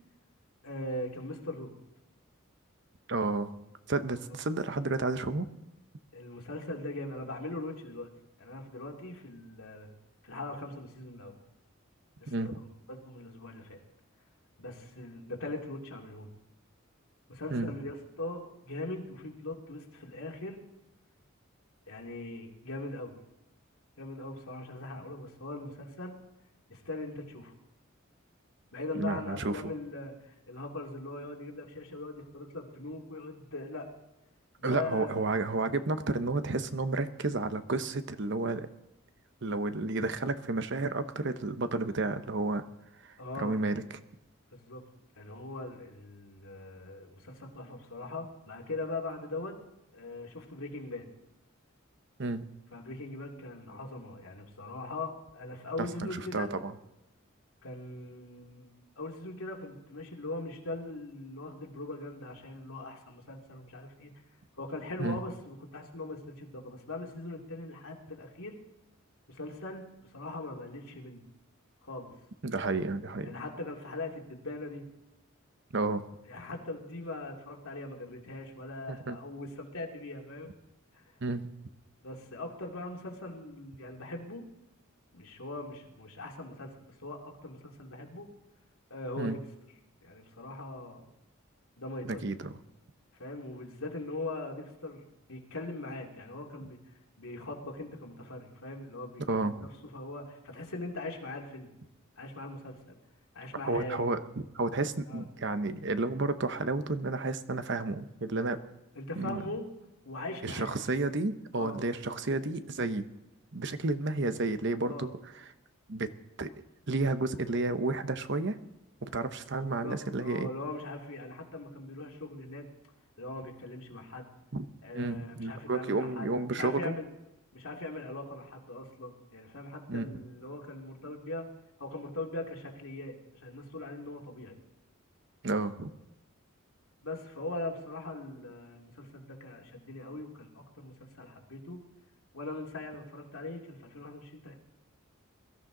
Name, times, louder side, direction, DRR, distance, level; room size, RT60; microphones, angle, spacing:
voice 1, 0.6-1.8 6.1-8.1 8.4-9.9 10.2-11.4 12.2-12.5 12.9-13.8 14.6-16.3 17.3-20.6 21.9-23.2 24.0-26.2 26.7-27.5 28.7-33.9 34.6-35.3 43.2-43.6 44.5-44.8 45.2-49.5 49.9-51.1 52.7-56.5 57.6-64.1 64.6-68.6 69.3-71.3 71.8-72.1 73.2-74.8 76.3-80.5 80.9-81.2 82.0-84.5 85.1-88.3 88.9-89.4 90.0-91.1 91.8-92.2 93.1-96.8 97.2-101.7 102.2-103.0 103.3-104.0 105.1-105.2 108.9-109.6 110.1-110.8 111.5-111.9 114.8-115.1 119.6-122.6 123.2-124.3 124.8-127.0 127.5-131.5 131.8-134.6 137.0-140.5 140.8-141.8 142.3-144.5, left 2 dB, 90° left, 0 dB, 2.5 m, -41 dB
voice 2, 3.1-3.5 3.9-5.5 12.3-12.6 17.5-17.7 28.9-29.7 34.6-38.7 39.4-42.7 43.0-43.8 52.2-52.4 55.8-56.7 65.0-65.2 72.4-73.3 75.7-76.0 78.9-79.2 81.2-81.4 89.2-89.3 92.1-92.5 99.3-99.7 103.6-108.6 109.2-109.5 110.4-113.1 113.5-115.1 115.9-116.1 116.4-116.5 116.9-118.6 119.0-120.5 124.5-124.6 124.9-127.0 129.9-130.1 135.4-135.9, right 3 dB, 55° right, 10 dB, 0.9 m, -31 dB
22.5 x 14.0 x 3.9 m, 0.92 s
head